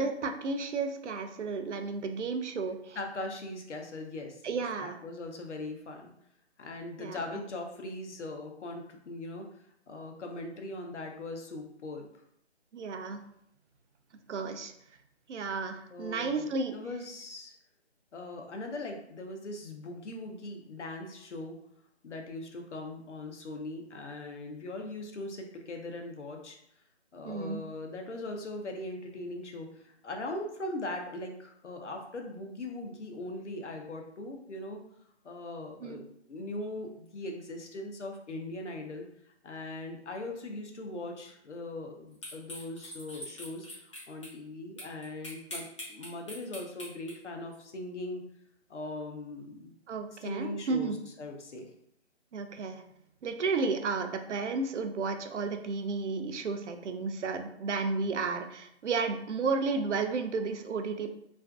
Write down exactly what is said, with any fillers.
Takeshi's Castle, I mean the game show. Takashi's Castle, yes, yes, that Yeah, was also very fun. And the yeah. Javed Joffrey's, uh, cont- you know, uh, commentary on that was superb. Yeah, of course. Yeah, Uh, there nicely. was uh, another, like there was this boogie woogie dance show that used to come on Sony, and we all used to sit together and watch. Mm. Uh, that was also a very entertaining show. Around from that, like uh, after boogie woogie only, I got to you know uh, Mm. knew the existence of Indian Idol, and I also used to watch uh, those uh, shows on T V. And my mother is also a great fan of singing, um, Okay. singing shows, I would say. Okay. Literally, uh, the parents would watch all the T V shows, I think, uh, than we are. We are morely delve into this O T T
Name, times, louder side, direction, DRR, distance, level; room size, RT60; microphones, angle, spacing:
voice 1, 0.0-3.0 4.4-5.0 7.0-7.2 12.7-13.2 14.3-14.7 15.3-16.8 27.2-27.6 35.8-36.0 49.9-51.0 52.3-52.8 53.2-61.1, right 4 dB, 80° right, 7 dB, 0.5 m, -32 dB
voice 2, 3.0-6.1 6.6-9.5 9.9-12.1 15.9-17.5 18.1-21.5 22.0-26.6 27.1-34.8 35.2-36.0 36.3-39.0 39.4-48.2 48.7-49.7 50.2-51.7, left 2 dB, 85° left, 3 dB, 0.7 m, -40 dB
sound 1, 42.2-44.3 44.8-47.1, left 1 dB, 25° left, 0.6 m, -42 dB
2.5 x 2.3 x 2.3 m, 0.73 s
figure-of-eight pair, 160°, 35 cm